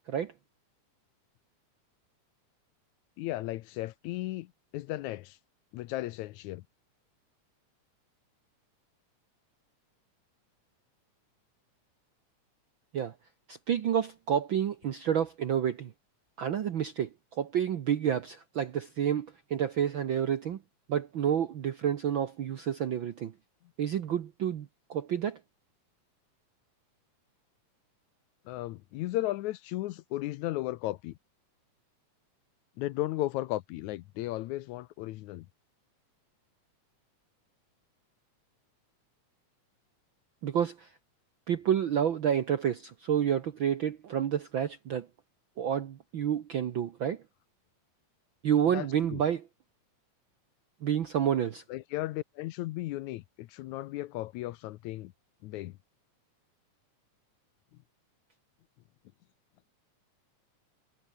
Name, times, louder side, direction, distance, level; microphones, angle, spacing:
voice 1, 3.2-5.4 5.7-6.6 28.5-31.2 32.8-35.5 48.7-49.2 51.7-55.1 55.4-55.8, left 16 dB, 75° left, 2.0 m, -35 dB
voice 2, 13.5-15.9 16.4-17.1 17.4-20.6 20.9-23.3 23.8-25.4 40.4-40.9 41.5-45.1 45.6-47.2 48.4-49.4 50.8-51.6, right 9 dB, 65° right, 1.2 m, -29 dB
omnidirectional pair, 3.5 m